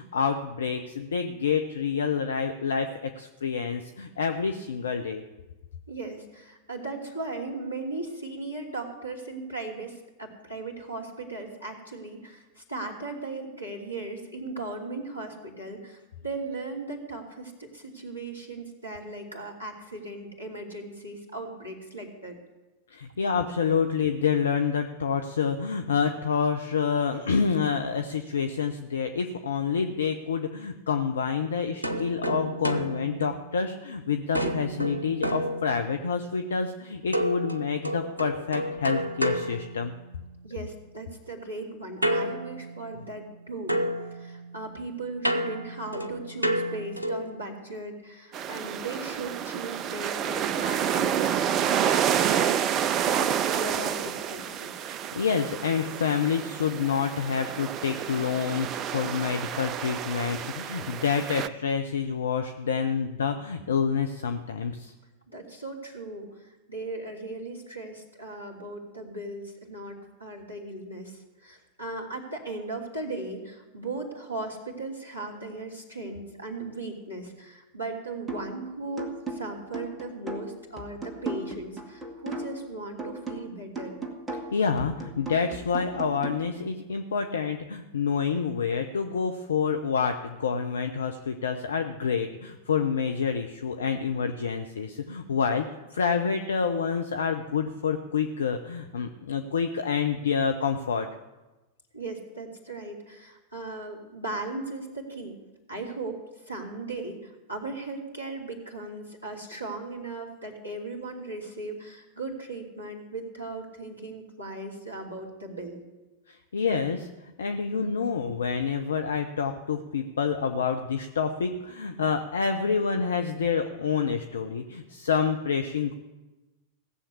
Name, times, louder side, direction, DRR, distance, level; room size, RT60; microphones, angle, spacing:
voice 1, 0.0-5.2 22.9-39.9 55.2-64.9 84.5-101.1 116.3-117.1 117.4-125.9, left 6 dB, 70° left, 6 dB, 0.7 m, -28 dB
voice 2, 5.9-22.4 40.4-43.8 44.1-54.9 65.3-84.0 101.9-105.3 105.7-106.2 106.5-115.8, right 2 dB, 90° left, -1 dB, 2.9 m, -37 dB
sound 1, 31.8-33.9 34.3-36.2 37.1-40.4 42.0-43.4 43.7-47.4, equal, 85° right, 1.1 m, -31 dB
sound 2, 48.3-61.5, right 9 dB, 35° right, 0.5 m, -29 dB
sound 3, 78.3-78.6 79.0-82.7 83.0-86.3, right 2 dB, 15° right, 2.1 m, -37 dB
17.0 x 7.3 x 8.3 m, 1.1 s
figure-of-eight pair, 90°, 0 cm